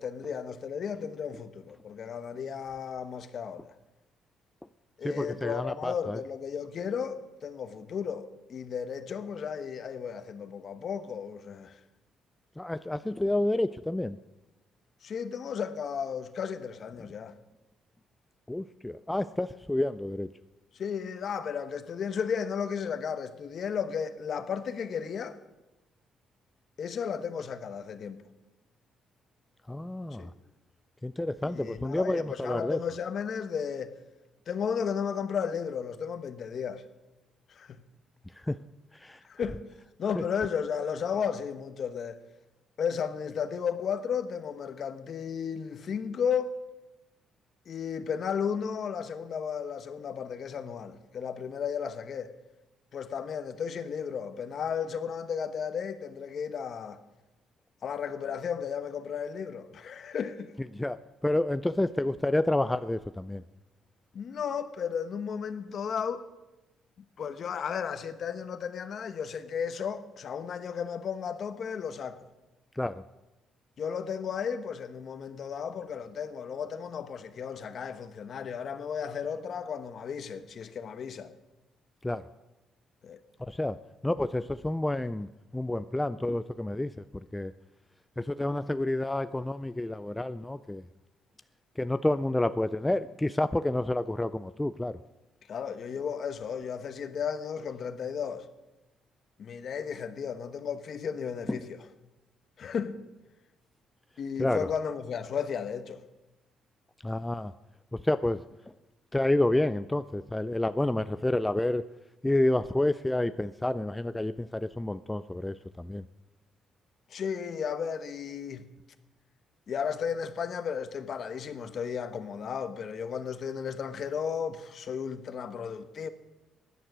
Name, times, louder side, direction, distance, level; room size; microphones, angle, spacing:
voice 1, 0.0-3.7 5.0-11.8 15.0-17.3 20.8-25.4 26.8-28.2 30.2-30.3 31.4-33.9 34.5-36.8 37.5-37.8 39.3-39.6 40.0-42.2 42.8-46.5 47.7-52.3 52.9-57.0 57.8-60.5 64.1-66.2 67.2-72.3 73.8-81.3 83.0-83.2 95.5-98.5 99.4-101.8 102.6-103.0 104.2-106.0 117.1-118.7 119.7-126.1, left 7 dB, 50° left, 1.0 m, -34 dB
voice 2, 5.0-6.2 12.6-14.2 18.5-20.3 29.7-30.3 31.0-32.8 38.5-38.6 39.0-39.2 40.1-40.2 60.7-61.0 61.2-63.4 72.8-73.0 82.0-82.2 83.5-83.8 84.0-85.3 85.5-87.0 87.3-87.5 88.2-90.8 91.8-95.0 101.5-101.6 104.4-104.7 107.0-107.5 107.9-108.4 109.1-111.8 112.2-116.0, left 1 dB, 10° left, 0.4 m, -29 dB
16.0 x 10.5 x 6.2 m
cardioid pair, 120°, 0 cm